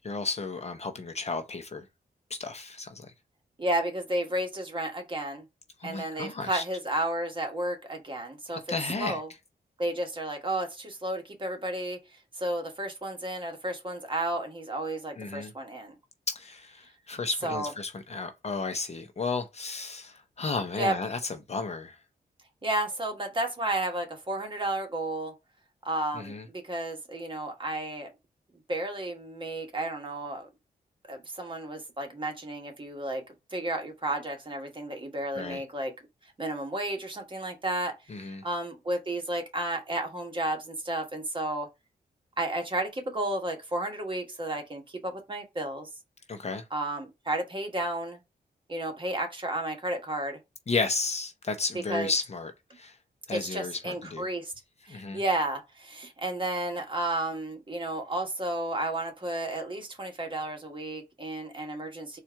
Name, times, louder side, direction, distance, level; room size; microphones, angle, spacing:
voice 1, 0.0-1.9 2.3-3.1 5.8-6.6 8.5-9.2 15.2-15.5 16.3-22.0 26.1-26.5 35.3-35.6 38.1-38.4 46.3-46.7 50.7-53.0 53.3-54.3 54.9-55.2, left 4 dB, 40° left, 0.6 m, -33 dB
voice 2, 3.6-5.4 5.8-8.6 9.0-9.3 9.8-12.0 12.4-15.9 17.4-17.7 20.8-20.9 22.6-25.3 25.8-28.1 28.7-30.5 31.1-33.2 33.5-35.9 36.4-41.7 42.4-45.9 46.7-48.2 48.7-50.4 51.9-52.1 53.3-54.5 54.9-62.2, right 1 dB, 30° right, 1.2 m, -32 dB
4.3 x 2.4 x 4.4 m
wide cardioid pair, 110°, 17 cm